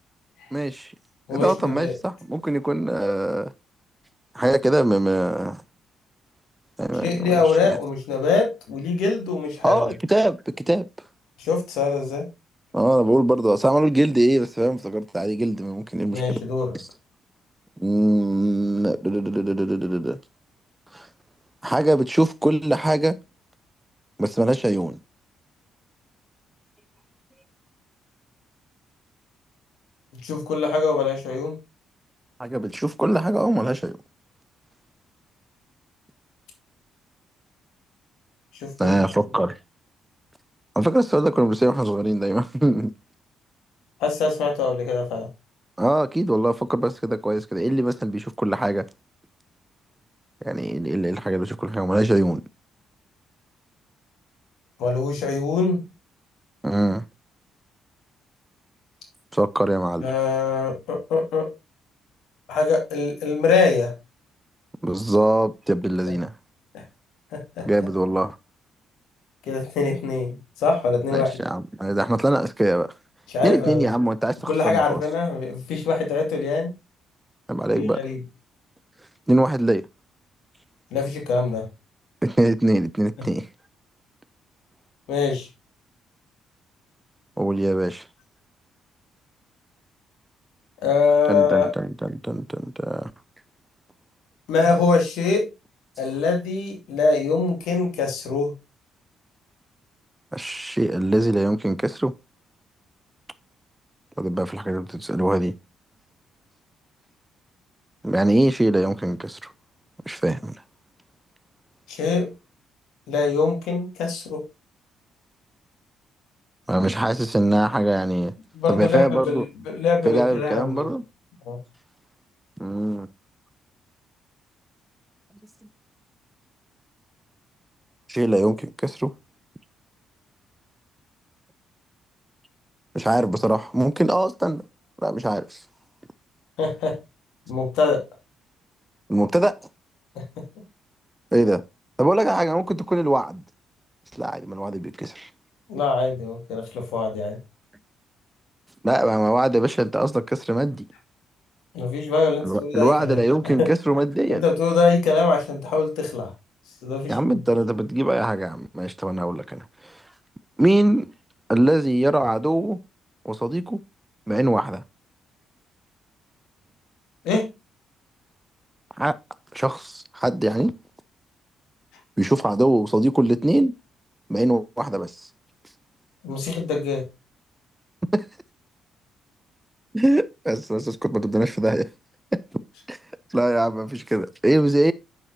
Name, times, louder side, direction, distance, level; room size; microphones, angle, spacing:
voice 1, 0.5-0.9 1.3-3.5 4.3-5.6 6.8-7.8 9.6-10.9 12.7-16.4 16.7-16.9 17.8-20.2 20.9-21.1 21.6-23.2 24.2-25.0 32.4-34.0 38.8-39.6 40.8-42.9 45.8-48.9 50.4-52.4 56.6-57.0 59.3-60.1 64.8-66.3 67.7-68.4 71.1-72.9 73.4-75.0 77.5-78.0 79.3-79.8 82.2-83.5 87.4-88.0 91.3-93.1 100.3-102.1 104.2-105.5 108.0-109.5 110.1-110.6 116.7-118.3 118.7-119.5 120.0-121.0 122.6-123.1 128.1-129.1 132.9-134.6 135.0-135.6 139.1-139.6 141.3-141.6 142.0-143.4 144.1-145.3 148.8-150.8 152.4-154.4 157.1-160.0 160.6-161.0 161.5-162.8 163.2-163.8 164.3-164.8 169.0-169.2 169.5-170.7 172.2-173.7 174.3-175.3 178.1-178.2 179.9-181.9 182.3-182.4 182.9-183.0 183.3-184.9, right 1 dB, 10° right, 0.5 m, -22 dB
voice 2, 1.3-1.9 7.0-9.9 11.4-12.2 16.1-16.7 30.2-31.5 38.6-39.0 44.0-45.3 54.8-55.8 60.0-61.5 62.5-63.9 66.7-66.8 67.3-67.7 69.5-71.3 73.3-73.9 74.5-76.7 77.7-78.2 80.9-81.7 83.2-83.3 85.1-85.5 90.8-91.7 94.5-95.4 96.0-98.5 111.9-112.3 113.1-114.4 118.5-120.9 121.5-121.6 136.6-136.9 137.5-138.0 140.2-140.3 145.7-147.4 151.7-153.7 154.3-156.3 156.8-157.4 167.2-167.4 176.2-177.0, left 4 dB, 60° left, 2.3 m, -23 dB
9.6 x 7.2 x 2.8 m
figure-of-eight pair, 40°, 0 cm